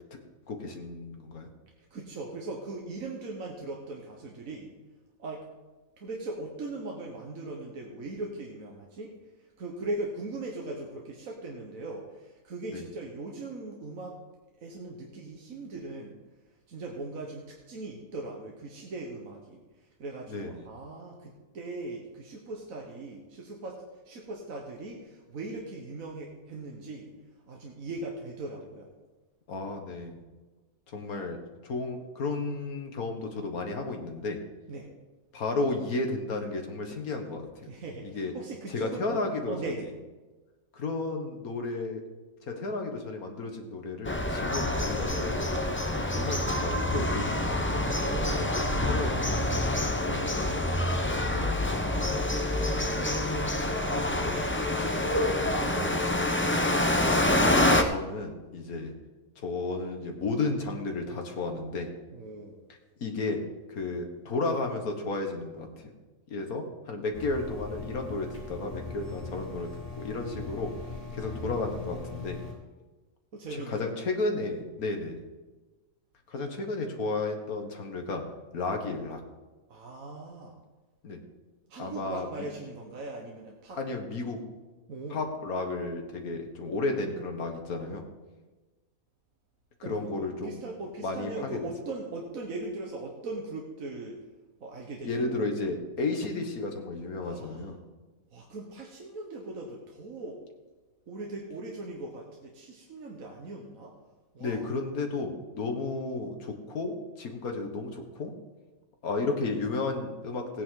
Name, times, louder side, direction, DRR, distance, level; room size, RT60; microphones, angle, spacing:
voice 1, 0.5-1.5 12.7-12.8 20.3-20.7 29.5-30.2 30.9-31.4 31.6-34.4 35.3-37.7 38.0-38.3 38.7-39.6 40.7-42.0 42.5-45.5 45.9-48.5 48.8-49.6 49.9-50.7 57.6-58.9 59.4-61.9 63.0-63.4 63.7-65.7 66.3-70.7 71.1-72.4 73.7-75.2 76.3-78.2 78.5-79.2 81.0-81.2 81.8-82.3 83.8-84.4 85.1-88.0 89.8-90.6 91.0-91.7 95.0-97.8 104.4-108.3 109.0-110.6, left 3 dB, 80° left, 3 dB, 2.0 m, -33 dB
voice 2, 1.9-4.7 5.2-5.5 6.0-9.1 9.6-14.2 14.6-16.2 16.7-27.1 27.5-28.9 34.7-34.9 37.7-39.2 39.5-39.9 51.3-56.9 62.1-62.6 73.3-73.9 79.7-80.5 81.7-83.8 84.9-85.2 89.8-94.2 94.6-95.5 97.2-97.6 98.3-100.4 101.1-104.0 104.3-104.7, right 2 dB, 65° right, -1 dB, 1.7 m, -40 dB
sound 1, 44.0-57.8, left 1 dB, 15° left, 0.5 m, -27 dB
sound 2, 67.1-72.5, left 4 dB, 50° left, 3.8 m, -40 dB
17.0 x 9.4 x 3.9 m, 1.2 s
omnidirectional pair, 1.5 m